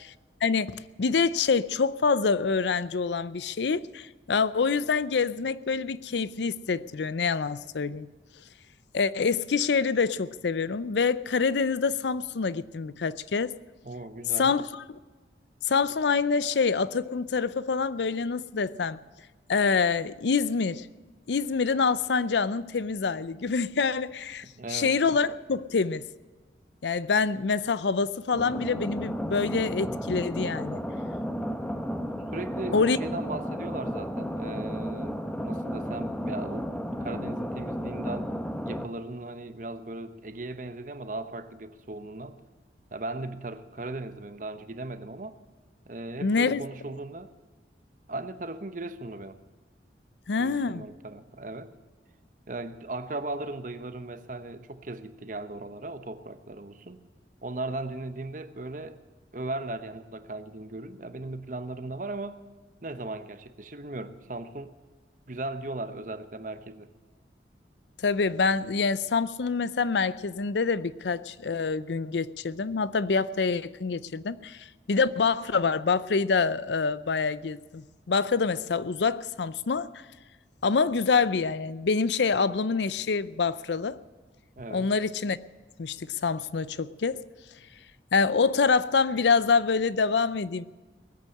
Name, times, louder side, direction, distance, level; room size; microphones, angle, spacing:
voice 1, 0.4-8.1 8.9-13.5 14.4-15.0 15.7-19.0 19.5-20.9 21.3-26.0 26.8-30.8 32.7-33.0 46.2-46.6 50.3-50.8 68.0-79.9 80.6-84.0 84.7-85.4 85.8-87.2 88.1-90.7, left 5 dB, 75° left, 0.5 m, -26 dB
voice 2, 13.8-14.6 24.4-24.9 32.3-35.2 35.4-36.7 37.0-38.3 38.6-42.4 42.9-45.3 45.9-47.3 48.1-49.4 50.4-51.7 52.5-57.0 57.4-59.0 59.3-62.4 62.8-64.7 65.3-66.9 84.6-84.9, right 2 dB, 45° right, 0.9 m, -37 dB
sound 1, 28.3-38.8, equal, 5° left, 0.8 m, -33 dB
19.0 x 8.4 x 8.5 m
head